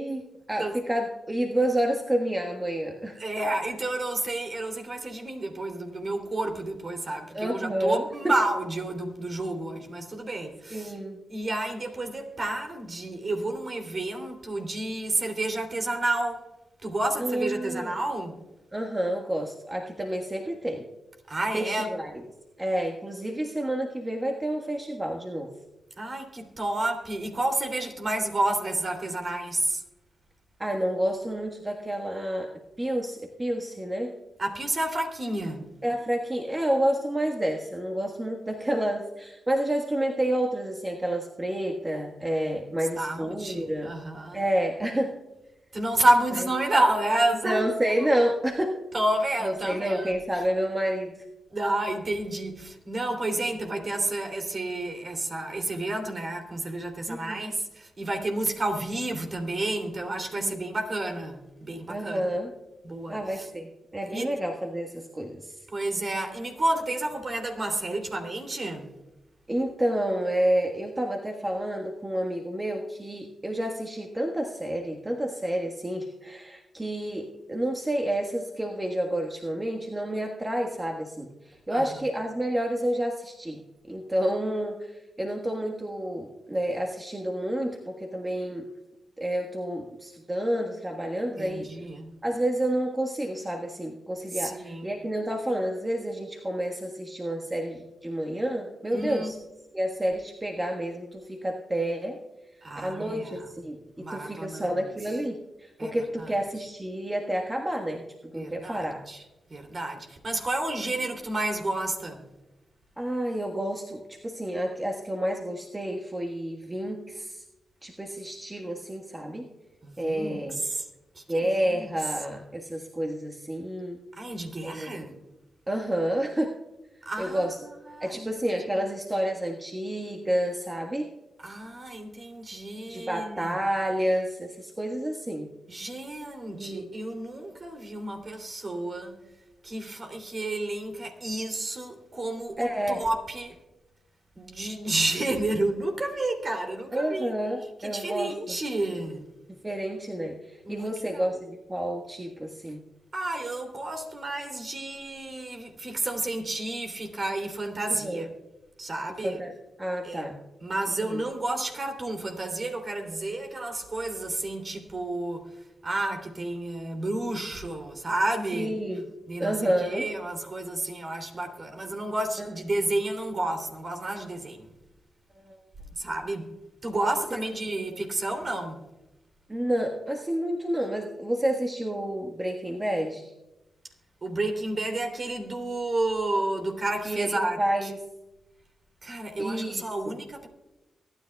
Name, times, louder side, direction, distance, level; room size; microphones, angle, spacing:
voice 1, 0.0-3.2 7.3-8.0 10.7-11.2 17.2-17.9 18.7-20.8 21.5-22.2 22.6-25.5 30.6-32.5 32.8-34.1 35.8-43.9 44.3-45.1 47.4-48.8 49.4-51.2 57.1-57.5 60.3-60.6 61.9-62.5 63.1-65.5 69.5-83.6 83.9-88.6 89.2-91.7 92.2-99.4 99.7-102.2 102.7-108.0 108.3-109.0 113.0-117.4 117.8-119.5 120.0-120.6 121.3-124.0 124.6-125.1 125.7-126.6 127.2-127.6 128.0-131.1 132.9-135.5 136.5-136.9 142.6-143.0 146.9-148.3 149.6-152.8 157.9-158.3 159.2-159.5 159.8-160.4 161.1-161.2 168.5-169.0 169.4-170.1 172.4-172.5 175.3-175.6 177.8-178.0 179.5-183.3 187.0-188.0 189.4-190.2, right 1 dB, 25° right, 1.5 m, -29 dB
voice 2, 3.2-10.9 11.3-16.5 16.8-18.3 21.3-21.9 26.0-29.8 34.4-35.6 42.9-44.4 45.7-47.9 48.9-50.1 51.5-62.3 62.8-63.5 64.1-64.3 65.7-68.9 81.7-81.8 91.4-92.1 94.3-94.9 98.9-99.4 102.6-103.3 104.0-104.7 105.8-105.9 106.2-106.3 108.3-109.2 109.5-112.2 119.8-120.9 121.1-121.9 124.2-125.1 127.0-127.5 127.9-128.3 128.7-128.8 131.4-133.6 135.7-139.2 139.6-143.6 144.3-147.3 147.8-149.2 150.6-151.3 153.1-158.3 158.8-159.4 160.0-160.3 160.6-165.5 165.8-168.7 169.3-174.7 175.9-176.5 176.8-178.8 184.2-187.9 189.0-190.5, right 2 dB, 50° right, 3.0 m, -30 dB
24.0 x 10.0 x 2.3 m
supercardioid pair, 45°, 0 cm